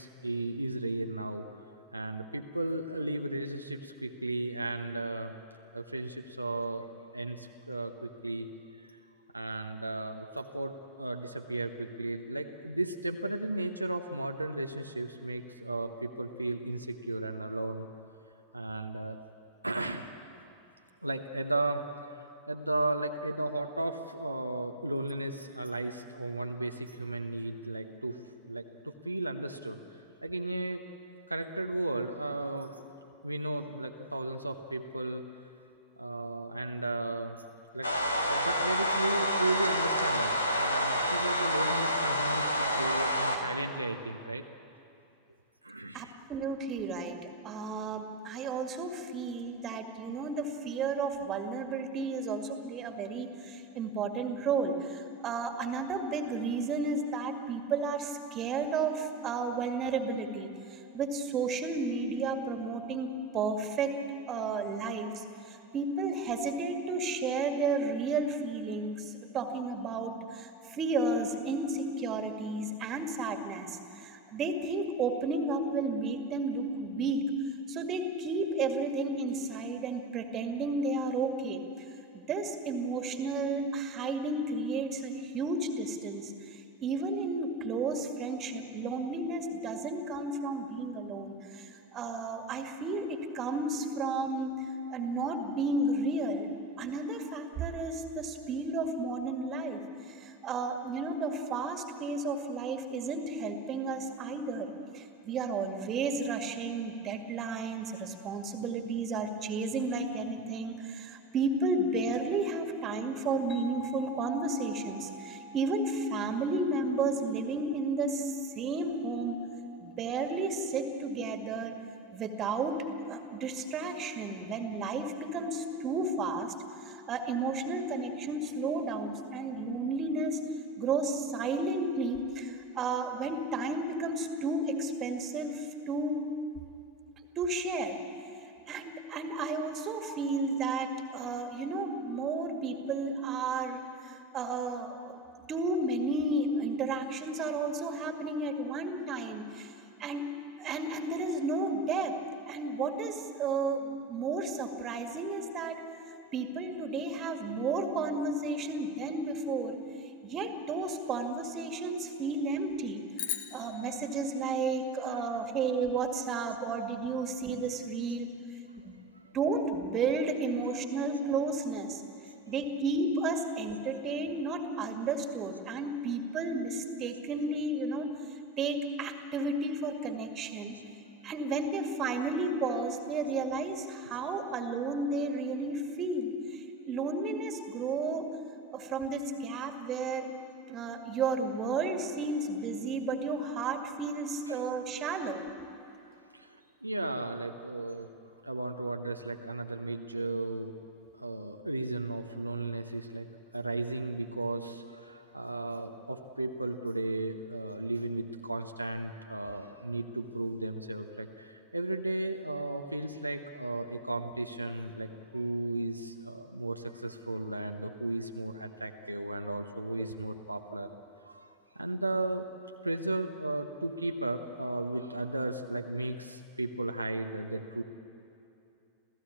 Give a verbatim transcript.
Israel now, and people leave relationships quickly, and uh, uh, friendships are ends uh, quickly, and uh, support uh, disappear quickly. Like this temporary nature of modern relationships makes uh, people feel insecure and alone, and uh, like at the at the like at the heart of uh, loneliness uh, lies one basic human need, like to like to feel understood. Like in a connected world, uh, we know like thousands of people, uh, and uh, like technology creates distance, and actually loneliness turns to right? Absolutely right. Um, I also feel that you know the fear of vulnerability is also play a very important role. Uh, another big reason is that people are scared of uh, vulnerability. With social media promoting perfect uh, lives, people hesitate to share their real feelings, talking about fears, insecurities, and sadness. They think opening up will make them look weak, so they keep everything inside and pretending they are okay. This emotional hiding creates a huge distance. Even in close friendship, loneliness doesn't come from being alone. Uh, I feel it comes from uh, not being real. Another factor is the speed of modern life. Uh, you know, the fast pace of life isn't helping us either. We are always rushing, deadlines, responsibilities are chasing like anything. People barely have time for meaningful conversations. Even family members living in the same home barely sit together without uh, distraction. When life becomes too fast, uh, emotional connection slow down and loneliness grows silently. Uh, when time becomes too expensive to to share. And and I also feel that uh, you know more people are uh, too many interactions are also happening at one time, and and and there is no depth. And what is uh, more surprising is that people today have more conversation than before, yet those conversations feel empty. Uh, messages like uh, hey, what's up, or did you see this reel, don't build emotional closeness. They keep us entertained, not understood, and people mistakenly, you know, take activity for connection. And when they finally pause, they realize how alone they really feel. Loneliness grow from this gap where uh, your world seems busy, but your heart feels uh, shallow. Yeah, like uh, I want to address like another major uh, reason of loneliness is like rising because uh, of people today uh, living with constant uh, need to prove themselves. Like every day uh, feels like uh, a competition, like who is uh, more successful and who is more attractive and also who is more popular, and the pressure uh, to keep up uh, with others like makes people hide their true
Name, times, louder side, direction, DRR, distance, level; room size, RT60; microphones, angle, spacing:
voice 1, 0.0-1.4 1.9-5.3 5.7-6.9 7.1-8.5 8.8-8.9 9.3-17.9 18.5-19.2 19.6-20.1 21.0-29.8 30.2-30.9 31.3-32.7 33.2-35.2 36.0-37.4 37.7-37.9 38.3-44.4 45.6-46.2 165.1-165.3 168.7-168.8 169.1-169.2 170.6-170.8 172.5-172.6 180.7-180.8 193.4-193.6 194.5-194.7 196.3-198.1 198.4-200.7 201.1-203.3 203.5-220.9 221.2-221.5 221.7-222.5 222.8-227.8, right 2 dB, 85° right, 4 dB, 0.9 m, -35 dB
sound 1, 37.8-43.4, equal, 85° left, 2.1 m, -28 dB
voice 2, 45.9-47.2 47.4-60.5 60.9-63.9 64.3-77.2 77.7-81.6 82.1-86.3 86.8-94.6 94.9-96.5 96.8-99.8 100.2-119.4 119.8-121.8 122.1-126.5 126.9-130.4 130.8-136.3 137.4-138.0 138.7-145.2 145.5-149.7 150.0-150.3 150.6-152.2 152.5-155.8 156.3-159.8 160.2-163.0 163.5-168.3 169.3-172.0 172.5-178.2 178.6-180.8 181.2-188.3 188.7-190.3 190.7-195.5, right 3 dB, 30° right, 6 dB, 2.1 m, -32 dB
sound 2, 113.5-119.0, equal, 30° left, 3.6 m, -48 dB
sound 3, 163.1-165.6, left 10 dB, 55° left, 1.4 m, -40 dB
27.5 x 16.0 x 8.6 m, 2.7 s
figure-of-eight pair, 90°, 0 cm